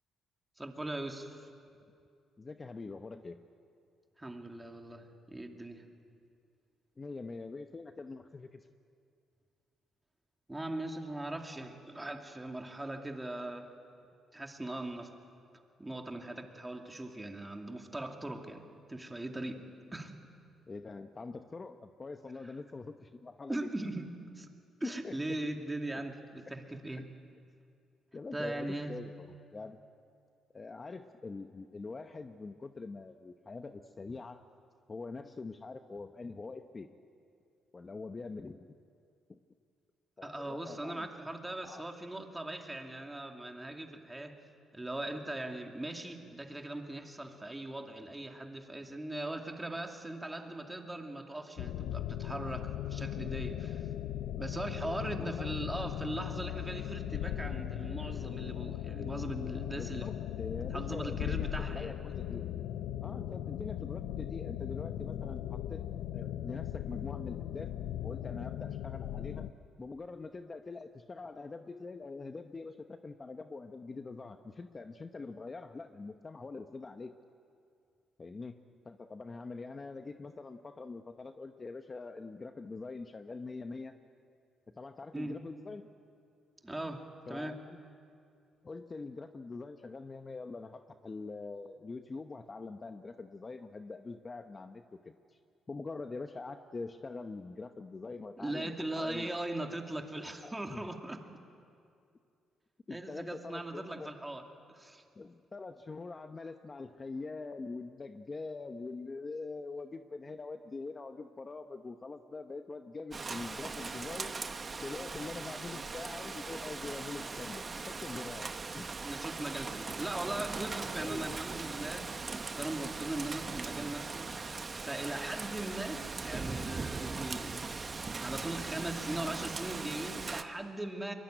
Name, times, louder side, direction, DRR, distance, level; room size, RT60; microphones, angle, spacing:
voice 1, 0.6-1.5 4.2-5.8 10.5-13.7 14.3-15.1 15.8-18.6 18.9-20.2 22.4-22.5 23.5-24.5 24.8-27.1 28.3-29.0 40.2-44.4 44.7-53.9 54.4-60.1 60.7-62.0 85.1-85.4 86.6-87.6 98.4-101.2 102.9-105.0 119.0-127.6 128.2-131.1, right 1 dB, 15° right, 3 dB, 2.5 m, -40 dB
voice 2, 2.4-3.4 7.0-8.7 20.7-23.7 24.8-25.1 26.9-27.0 28.1-29.8 30.5-34.4 34.9-36.9 37.7-38.7 39.3-39.4 40.2-41.1 41.6-41.8 55.2-55.6 59.8-61.5 61.7-62.4 63.0-65.8 66.1-67.7 68.0-69.5 69.8-77.1 78.2-78.6 78.8-83.9 84.8-85.8 87.3-87.8 88.6-95.4 95.7-99.3 100.4-100.9 102.9-104.1 105.2-114.4 114.8-118.9 121.0-121.5, left 3 dB, 30° left, 7 dB, 0.9 m, -44 dB
sound 1, 51.6-69.5, left 11 dB, 85° left, 0.7 m, -38 dB
Rain, 113.1-130.4, right 4 dB, 35° right, 1.3 m, -40 dB
23.5 x 23.0 x 9.2 m, 2.4 s
cardioid pair, 90°, 0 cm